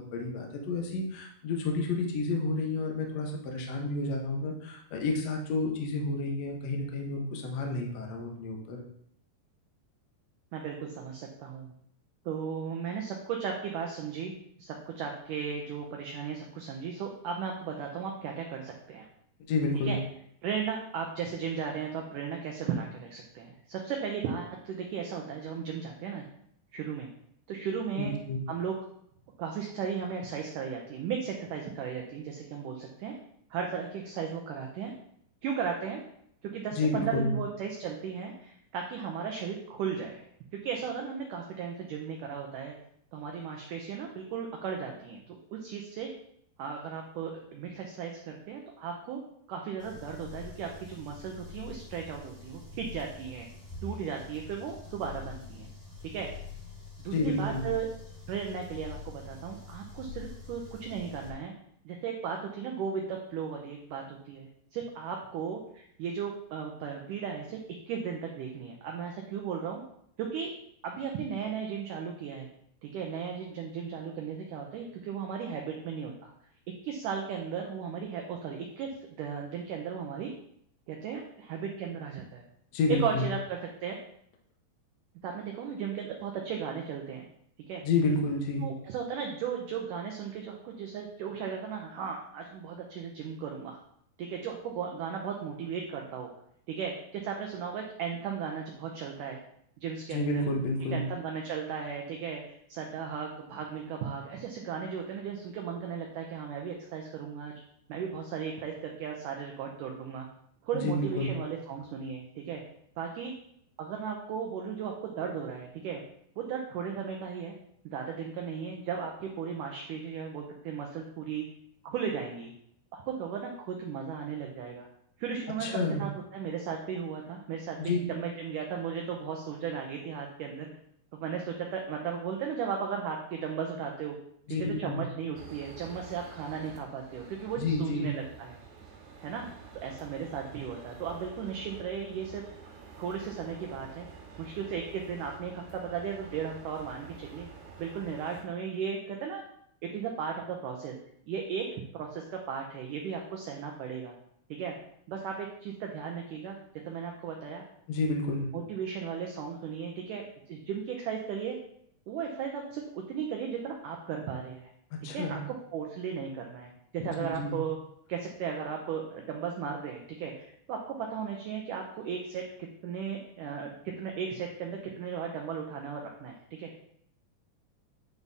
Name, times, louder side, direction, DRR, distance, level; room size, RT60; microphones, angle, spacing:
voice 1, 0.0-8.8 19.5-20.0 28.0-28.4 36.7-37.3 57.1-57.6 82.7-83.3 87.8-88.7 100.1-101.0 110.7-111.3 125.6-126.0 127.8-128.0 134.5-135.0 137.6-138.1 157.9-158.5 164.9-165.4 167.0-167.6, left 2 dB, 75° left, 1 dB, 1.5 m, -30 dB
voice 2, 10.5-11.7 12.3-19.1 19.9-20.0 20.4-26.3 26.7-27.1 27.5-28.1 28.5-28.7 29.4-33.2 33.5-34.9 35.4-36.0 36.4-40.3 40.6-42.8 43.1-46.1 46.6-49.2 49.5-53.5 53.8-55.7 56.0-56.3 57.0-57.9 58.3-61.5 61.9-67.6 67.9-69.8 70.2-70.5 70.8-72.5 72.8-76.3 76.8-80.3 80.9-82.4 82.9-83.9 85.2-87.2 87.7-87.8 88.6-93.8 94.2-96.3 96.7-99.4 99.8-100.4 100.9-102.4 102.7-107.5 107.9-110.3 110.6-112.6 113.0-113.3 113.8-116.0 116.4-117.5 117.9-121.4 121.8-122.5 122.9-124.9 125.2-125.7 126.0-130.7 131.1-134.2 134.5-138.6 139.2-139.5 139.8-142.4 143.0-144.1 144.4-147.5 147.8-149.4 149.8-151.0 151.3-154.2 154.5-154.7 155.1-157.6 158.5-161.6 162.1-164.7 165.1-167.8 168.1-176.7, right 7 dB, 90° right, 1 dB, 1.8 m, -36 dB
sound 1, 49.8-61.3, left 4 dB, 20° left, 0.9 m, -45 dB
sound 2, 135.3-148.4, right 5 dB, 70° right, 3.0 m, -49 dB
9.5 x 4.1 x 3.5 m, 0.70 s
omnidirectional pair, 4.7 m